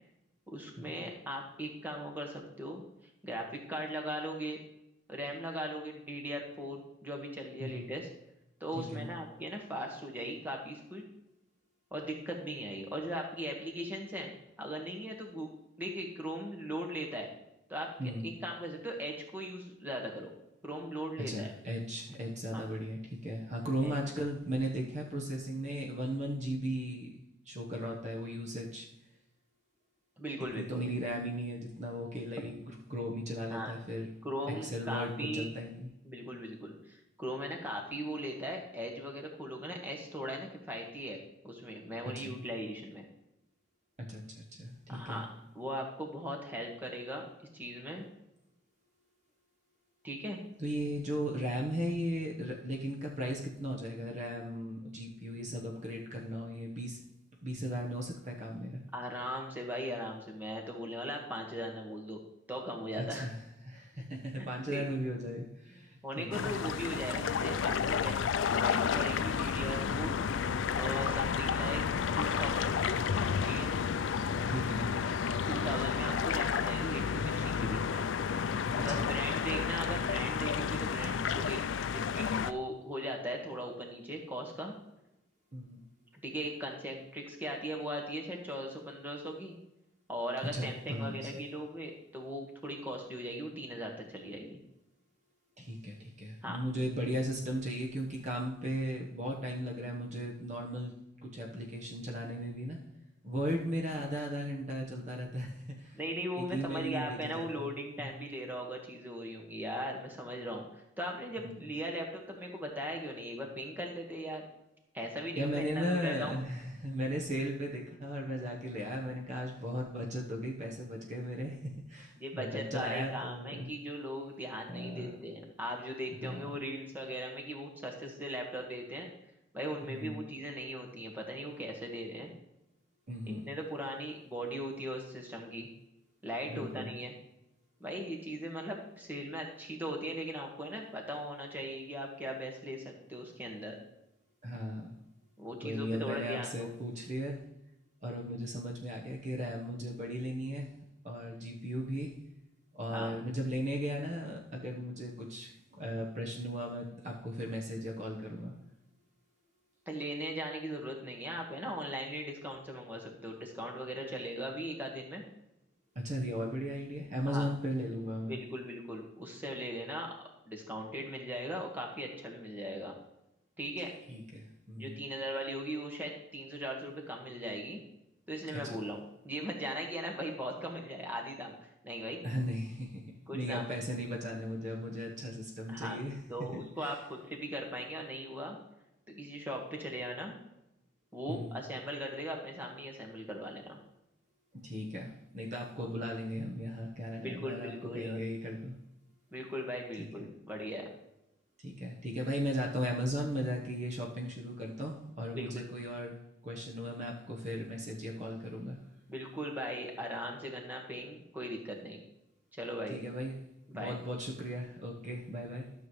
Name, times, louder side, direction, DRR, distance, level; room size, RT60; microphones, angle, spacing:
voice 1, 0.5-2.8 3.2-4.6 5.1-8.1 8.6-11.0 11.9-15.5 15.8-17.3 17.7-17.9 18.2-20.3 20.6-21.5 22.5-22.6 23.8-24.0 30.2-30.8 33.5-33.7 34.2-35.5 36.0-43.0 44.9-45.3 45.5-47.2 47.5-48.0 50.0-50.4 58.9-62.2 62.5-63.3 63.9-64.1 64.3-64.9 66.0-68.2 68.5-70.2 70.7-71.8 72.1-72.7 73.4-73.8 75.5-78.0 78.8-81.6 81.9-84.7 86.2-89.6 90.1-94.6 96.4-96.6 105.9-114.5 114.9-116.3 122.2-129.1 129.5-132.3 133.3-135.7 136.2-137.1 137.8-143.8 145.4-146.7 152.9-153.1 159.9-165.2 167.3-167.5 168.2-170.1 170.4-172.9 173.6-173.9 174.8-177.8 178.3-181.5 181.8-182.2 183.3-183.6 185.7-186.0 186.3-188.6 189.1-190.3 191.1-193.8 195.7-195.9 197.2-198.2 199.3-200.9 205.3-205.6 209.1-212.0 212.5-213.0 213.7-213.9, equal, 10° right, 1 dB, 1.5 m, -39 dB
voice 2, 8.7-9.1 18.0-18.3 21.2-27.1 27.4-28.9 30.5-34.1 34.6-35.9 42.1-42.4 44.0-45.2 50.6-57.0 57.4-58.8 63.0-63.4 63.6-66.5 74.5-75.0 78.8-79.1 85.5-85.8 90.5-91.3 95.6-100.9 101.2-102.8 103.2-106.0 106.4-107.7 108.0-108.1 111.4-111.5 115.4-123.7 124.7-125.1 126.1-126.5 129.9-130.2 133.1-133.5 136.5-136.9 144.4-144.9 145.6-147.4 148.0-150.7 151.0-152.1 152.7-158.5 165.9-168.4 174.1-175.0 178.7-178.8 182.2-183.0 183.3-186.2 186.8-186.9 191.3-191.6 194.6-198.8 200.0-200.2 201.6-206.2 206.4-208.8 212.9-213.4 213.7-215.7, equal, 40° right, 0 dB, 1.1 m, -37 dB
sound 1, 66.3-82.5, left 7 dB, 85° left, 0.4 m, -31 dB
12.5 x 7.2 x 3.2 m, 0.86 s
head